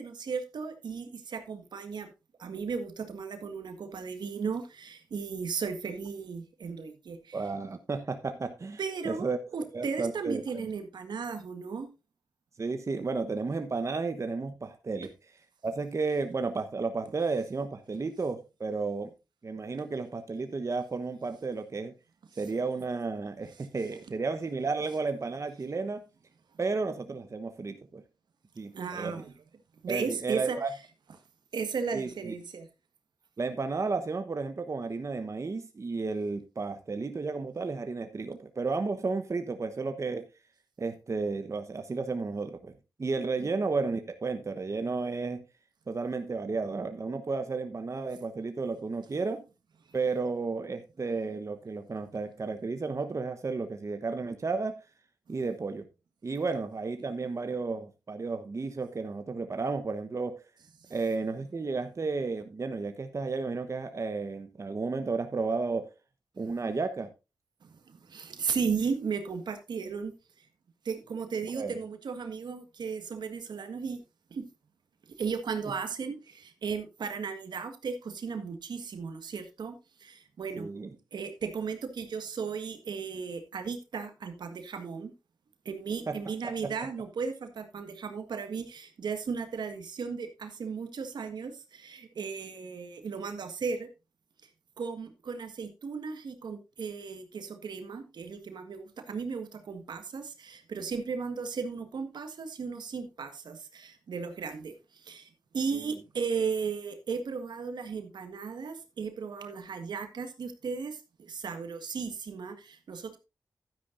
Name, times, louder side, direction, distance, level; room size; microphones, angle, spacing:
voice 1, 0.0-2.1 2.4-7.5 8.8-11.9 28.7-29.3 29.8-30.6 31.5-32.7 43.4-43.6 66.4-66.5 67.6-70.1 70.8-74.0 74.3-74.5 75.1-80.7 81.1-85.1 85.6-93.9 94.8-113.2, right 5 dB, 75° right, 1.6 m, -35 dB
voice 2, 7.3-8.8 9.0-9.4 9.7-10.6 12.6-15.1 15.6-19.1 19.4-21.9 22.4-26.0 26.6-28.0 28.6-29.1 29.9-30.7 31.9-32.3 33.4-40.2 40.8-42.7 43.0-45.4 45.9-49.4 49.9-54.8 55.3-55.9 56.2-60.4 60.9-65.9 66.4-67.1 71.5-71.8 80.6-80.9 86.1-86.2 86.4-86.7 105.7-105.8, right 4 dB, 40° right, 1.0 m, -32 dB
12.0 x 9.8 x 2.6 m
cardioid pair, 70°, 7 cm